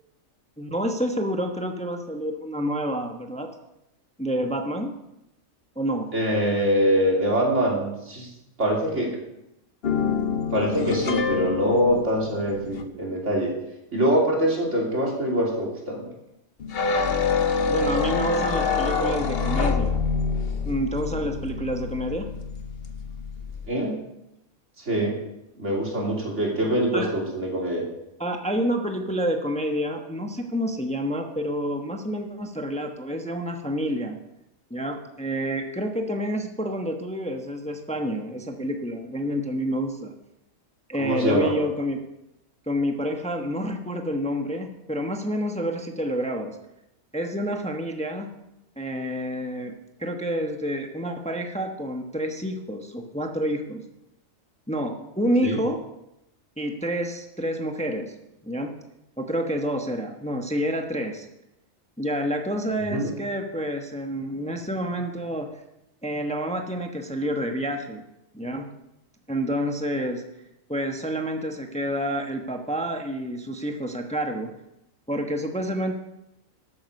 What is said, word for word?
No estoy seguro, creo que va a salir una nueva, ¿verdad? De Batman, ¿o no? Eh, de Batman, sí, parece Sí. que, parece que sí, pero no tan saber decir en detalle. Y luego, aparte de eso, ¿te- ¿qué más películas te gustan ver? Bueno, a mí me gustan las películas de comedia. Mm, ¿Te gustan las películas de comedia? ¿Eh? Sí, me gustan mucho. ¿Qué, qué películas te Ah, gustan de comedia? ah, hay una película de comedia, no sé cómo se llama, pero más o menos te relato, es de una familia, ¿ya? Eh, creo que también es por donde tú vives, es de España, esa película, realmente a mí me gusta. ¿Cómo Eh, se la vi llama? yo con mi, con mi pareja, no recuerdo el nombre, pero más o menos a ver si te lo grabas. Es de una familia, eh, creo que es de una pareja con tres hijos o cuatro hijos. No, un Sí. hijo y tres, tres mujeres, ¿ya? O creo que dos era. No, sí, era tres. Ya, la cosa es Ujú. que pues en este momento eh, la mamá tiene que salir de viaje, ¿ya? Entonces, pues solamente se queda el papá y sus hijos a cargo, porque supuestamente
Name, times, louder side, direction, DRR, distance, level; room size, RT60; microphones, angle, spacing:
voice 1, 0.6-3.5 4.2-4.9 5.8-6.1 17.7-20.0 20.6-22.3 26.6-27.1 28.2-34.2 34.7-40.1 40.9-42.0 42.7-46.6 47.1-48.3 48.8-49.7 50.0-53.8 54.7-55.8 56.6-58.1 58.4-58.8 59.2-61.3 62.0-65.5 66.0-68.0 68.3-68.7 69.3-70.2 70.7-74.5 75.1-75.9, equal, 5° left, 4 dB, 0.9 m, -28 dB
voice 2, 6.1-8.3 8.6-9.1 10.5-13.5 13.9-16.1 23.7-23.9 24.8-25.1 25.6-27.8 41.0-41.5 55.4-55.6 62.9-63.1, equal, 60° right, -2 dB, 3.3 m, -24 dB
sound 1, 9.8-12.8 16.6-23.7, left 5 dB, 50° left, 1.0 m, -26 dB
13.5 x 8.8 x 5.3 m, 0.87 s
omnidirectional pair, 1.4 m